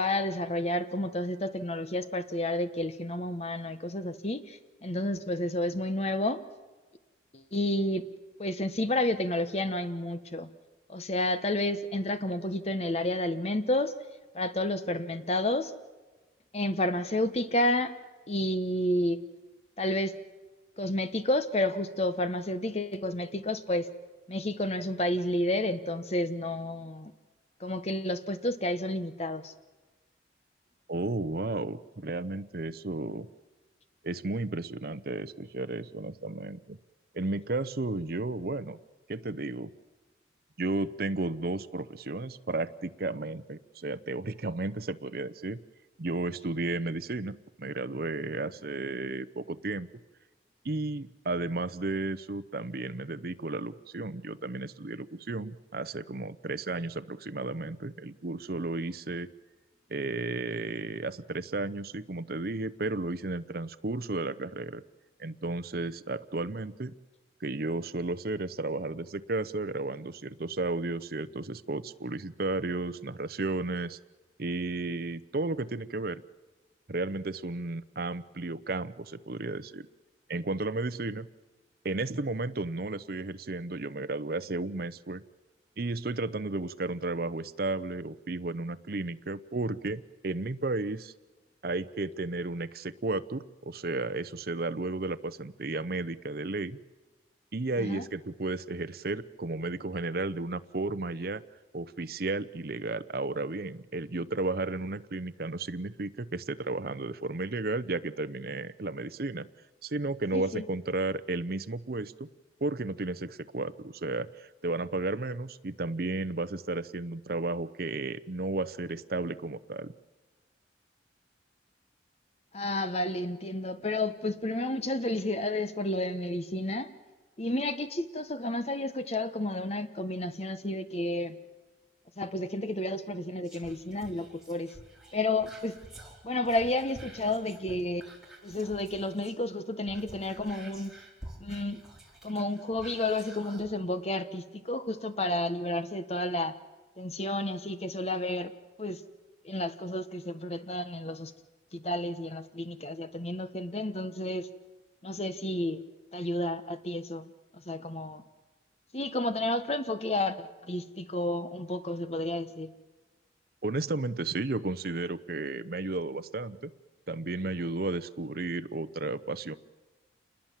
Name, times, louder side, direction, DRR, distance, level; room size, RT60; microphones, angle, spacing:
voice 1, 0.0-6.4 7.3-8.0 8.4-10.5 10.9-14.0 14.3-15.7 16.5-18.0 18.3-19.2 19.8-20.1 20.8-23.9 24.3-27.1 27.6-29.5 97.8-98.0 110.3-110.6 122.5-126.9 127.4-131.4 132.2-134.7 135.1-135.8 136.2-138.0 138.4-140.9 141.4-141.8 142.2-146.5 147.0-148.5 148.8-149.0 149.4-151.3 151.7-154.5 155.0-155.8 156.1-157.3 157.7-158.2 158.9-162.7, left 1 dB, 35° left, 11 dB, 1.2 m, -31 dB
voice 2, 30.9-33.3 34.0-36.8 37.1-38.8 39.1-39.7 40.6-45.6 46.0-49.9 50.6-59.3 59.9-64.8 65.2-66.9 67.4-74.0 74.4-76.2 76.9-79.9 80.3-81.3 81.8-85.2 85.8-91.1 91.6-96.8 97.5-101.4 101.7-109.5 109.8-112.3 112.6-119.9 163.6-166.7 167.1-169.6, right 2 dB, 55° right, 13 dB, 0.8 m, -33 dB
Whispering, 133.4-139.4 139.8-143.7 144.2-144.3, right 1 dB, ahead, 4.3 m, -50 dB
28.0 x 20.5 x 7.5 m, 1.2 s
head